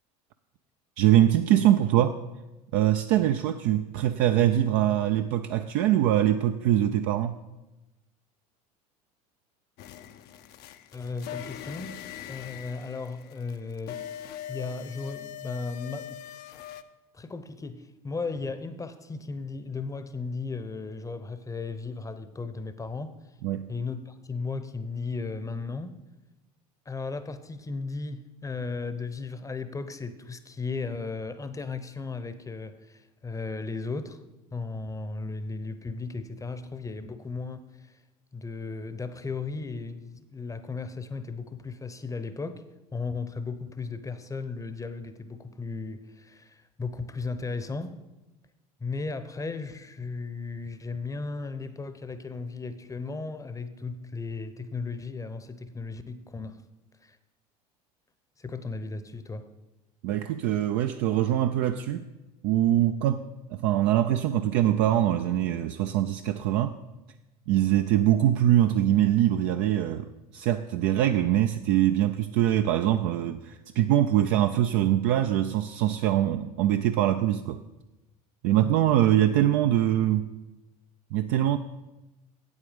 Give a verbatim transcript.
J'avais une petite question pour toi. Euh, si tu avais le choix, tu préférerais vivre à l'époque actuelle ou à l'époque plus de tes parents? Euh, bonne question. Euh, alors, euh, il y a, j'aurais- ben, ma- très compliqué. Moi, il y a une partie qui me dit, de moi qui me dit euh, j'aurais préféré vivre à l'époque de mes parents, Oui. et une autre partie de moi qui me dit euh, maintenant. Alors, la partie qui me dit euh, de vivre à l'époque, c'est tout ce qui est euh, interaction avec euh, euh, les autres, dans les, les lieux publics, et cetera. Je trouve qu'il y avait beaucoup moins de d'a priori et la conversation était beaucoup plus facile à l'époque. On rencontrait beaucoup plus de personnes, le dialogue était beaucoup plus, beaucoup plus intéressant. Mais après, je- j'aime bien l'époque à laquelle on vit actuellement avec toutes les technologies et avancées technologiques qu'on a. C'est quoi ton avis là-dessus, toi? Bah écoute, euh, ouais, je te rejoins un peu là-dessus. Ou quand, enfin, on a l'impression qu'en tout cas nos parents dans les années euh, soixante-dix quatre-vingts, ils étaient beaucoup plus entre guillemets libres. Il y avait euh, certes des règles, mais c'était bien plus toléré. Par exemple, euh, typiquement, on pouvait faire un feu sur une plage euh, sans, sans se faire en- embêter par la police, quoi. Et maintenant, euh, il y a tellement de, il y a tellement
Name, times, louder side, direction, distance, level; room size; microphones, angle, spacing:
voice 1, 1.0-2.2 2.7-7.4 23.4-23.7 60.0-62.0 62.4-63.2 63.5-66.8 67.5-77.6 78.4-80.3 81.1-81.6, right 12 dB, 60° right, 0.4 m, -23 dB
sound 1, 9.8-16.8, left 11 dB, 55° left, 0.6 m, -42 dB
voice 2, 10.9-12.0 12.3-14.0 14.5-16.4 17.1-23.2 23.7-26.0 26.9-34.2 34.5-38.0 38.3-42.6 42.9-48.0 48.8-56.6 57.0-57.2 58.4-59.5 78.6-78.8, left 4 dB, 15° left, 0.8 m, -35 dB
8.4 x 8.1 x 5.1 m
hypercardioid pair, 75°, 20 cm